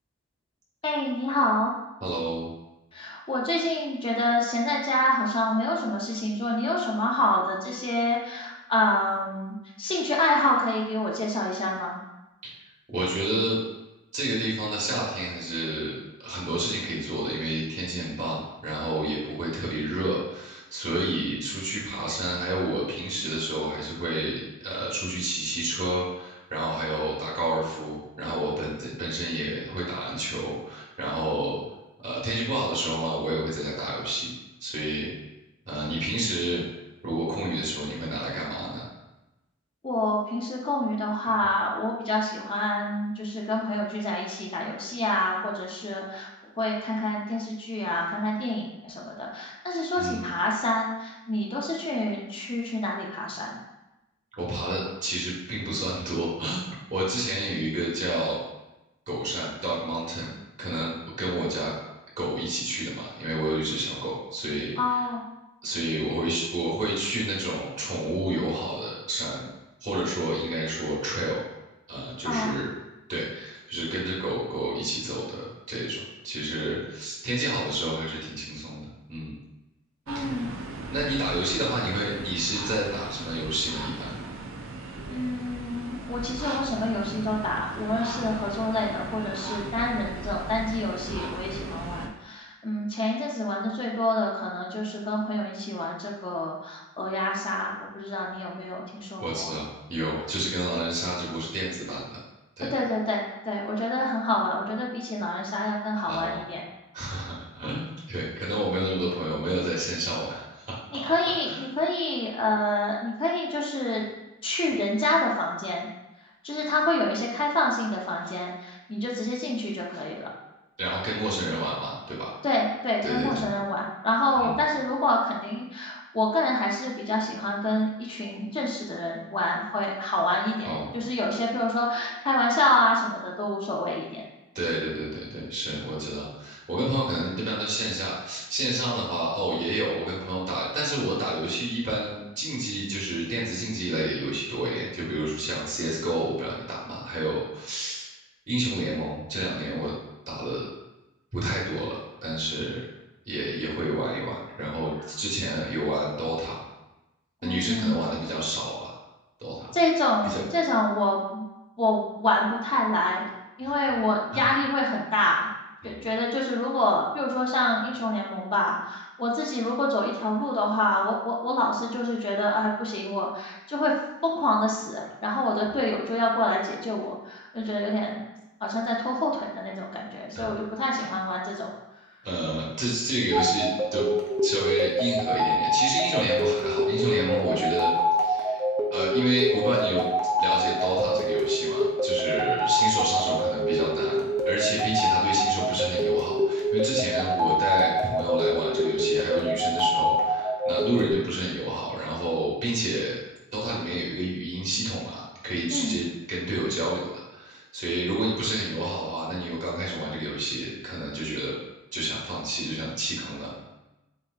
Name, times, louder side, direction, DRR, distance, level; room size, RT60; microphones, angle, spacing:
voice 1, 0.8-1.7 2.9-12.0 39.8-46.3 46.6-53.6 64.8-65.3 72.2-72.5 80.1-80.5 85.1-99.5 102.7-106.6 110.9-114.0 114.4-115.9 116.4-120.3 122.4-134.2 157.4-158.0 159.7-161.5 161.8-163.3 163.6-165.5 165.8-173.9 174.2-178.2 178.6-181.7 205.7-205.9, left 1 dB, 25° left, -1 dB, 0.7 m, -27 dB
voice 2, 2.0-2.5 12.4-12.5 12.9-13.6 14.1-15.9 16.2-31.6 32.0-34.3 34.6-35.1 35.7-36.6 37.0-38.8 50.0-50.3 54.3-58.4 59.1-60.3 60.6-61.7 62.2-65.0 65.6-69.4 69.8-71.4 71.9-72.7 73.1-79.3 80.1-80.4 80.9-84.2 99.2-102.2 102.6-102.7 106.1-106.4 106.9-110.8 111.4-111.6 120.8-122.4 123.0-123.5 124.4-124.5 130.7-130.9 134.5-148.1 148.5-149.9 150.3-150.7 151.3-152.8 153.3-156.6 157.4-158.9 159.4-159.7 160.2-160.4 164.3-164.4 165.8-166.0 180.3-180.5 182.2-184.1 184.4-187.9 188.2-188.6 188.9-190.0 190.4-203.2 203.5-211.6 211.9-213.6, right 1 dB, 40° right, -5 dB, 1.3 m, -30 dB
sound 1, 80.1-92.1, right 2 dB, 85° right, 0.5 m, -37 dB
sound 2, 183.3-201.1, equal, 15° right, 0.6 m, -25 dB
7.6 x 2.8 x 2.4 m, 0.96 s
head